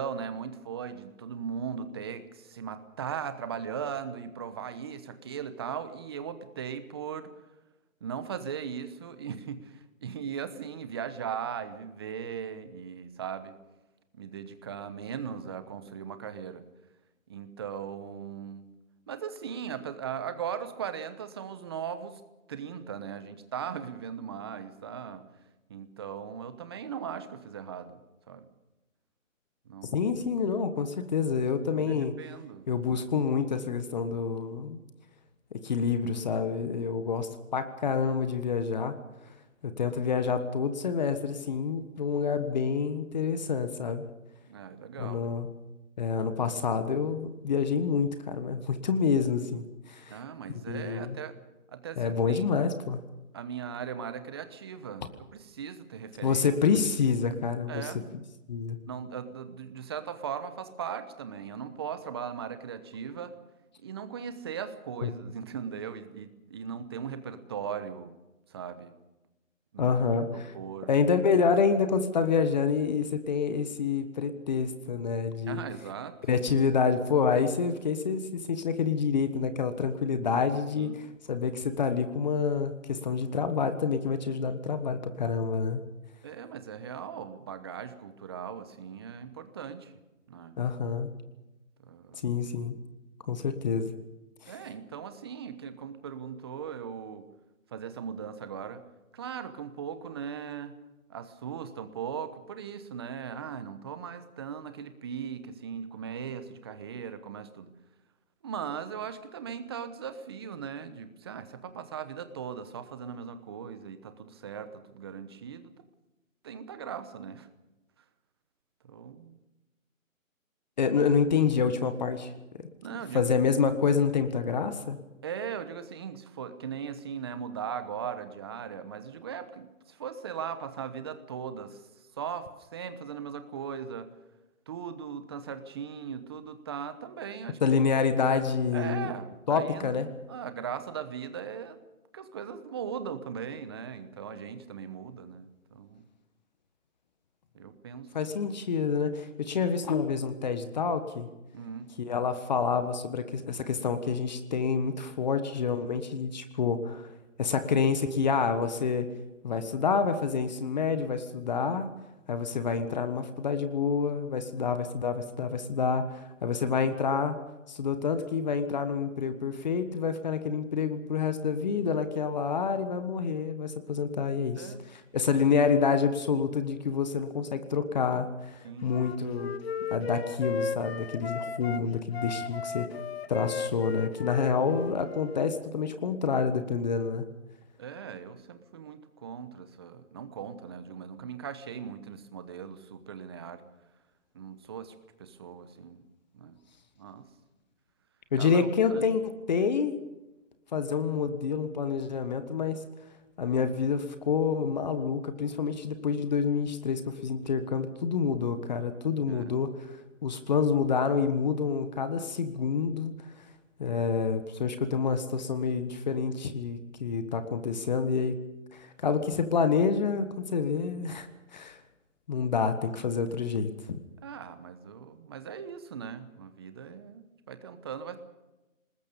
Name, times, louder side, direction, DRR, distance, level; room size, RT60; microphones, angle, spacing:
voice 1, 0.0-7.3 8.0-13.6 14.1-16.6 17.3-18.6 19.1-22.2 22.5-25.3 25.7-28.0 28.3-28.5 29.7-30.0 31.8-32.7 44.5-45.2 50.1-51.4 51.7-52.4 53.3-56.4 57.7-58.1 58.9-63.3 63.8-68.1 68.5-68.9 69.7-69.9 70.3-70.9 75.5-76.2 80.7-81.0 86.2-89.9 90.3-90.5 91.8-92.2 94.4-97.3 97.7-98.8 99.1-100.7 101.1-107.7 108.4-115.7 116.4-117.5 118.8-119.4 122.8-123.3 125.2-131.8 132.2-134.1 134.7-137.8 138.7-140.0 140.3-141.8 142.1-146.0 147.5-148.3 151.5-151.9 174.6-174.8 178.6-178.9 187.8-193.6 194.3-196.0 196.3-196.5 197.0-197.3 198.4-199.1 209.2-209.5 224.2-228.2, right 7 dB, 20° right, 11 dB, 1.0 m, -38 dB
voice 2, 29.9-32.1 32.7-34.8 35.6-38.9 39.6-44.0 45.0-45.5 46.0-50.2 50.7-51.2 52.0-53.0 56.2-57.9 58.5-58.8 65.0-65.1 69.8-70.5 70.9-75.6 76.3-80.9 81.3-85.8 90.6-91.1 92.2-92.8 93.3-93.9 94.5-94.6 120.8-122.3 123.1-125.0 137.6-139.1 139.5-140.1 148.1-151.3 152.0-157.1 157.4-159.1 159.4-161.9 162.3-167.4 167.7-179.5 179.9-183.0 183.3-187.2 198.3-200.0 200.7-202.8 203.4-209.7 210.2-213.1 213.8-218.4 218.7-221.3 221.5-221.8 222.3-223.7, left 6 dB, 35° left, 10 dB, 1.5 m, -28 dB
Wind instrument woodwind instrument, 178.9-181.8 182.1-185.5, left 6 dB, 50° left, 1.1 m, -35 dB
27.0 x 20.0 x 5.4 m, 1.0 s
hypercardioid pair, 160°, 40 cm